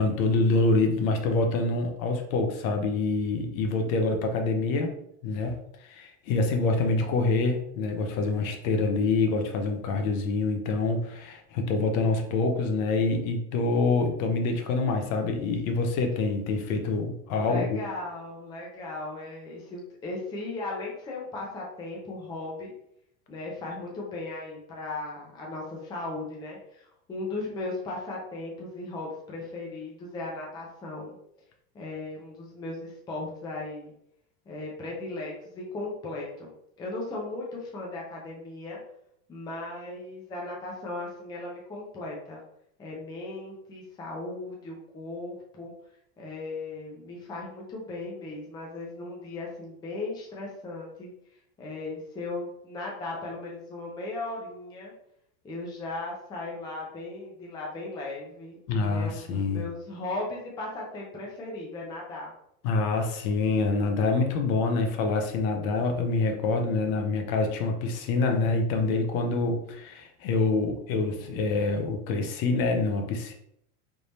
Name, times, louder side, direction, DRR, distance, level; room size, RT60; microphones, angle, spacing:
voice 1, 0.0-4.9 5.2-17.8 58.7-59.6 62.6-73.3, left 3 dB, 60° left, 4 dB, 0.8 m, -26 dB
voice 2, 17.3-22.7 23.3-26.8 27.1-31.1 31.7-33.9 34.5-36.5 36.8-38.8 39.3-42.4 42.8-45.7 46.2-51.1 51.6-54.9 55.4-62.3, left 2 dB, 10° left, -3 dB, 0.5 m, -37 dB
3.5 x 2.7 x 3.1 m, 0.73 s
supercardioid pair, 140°, 47 cm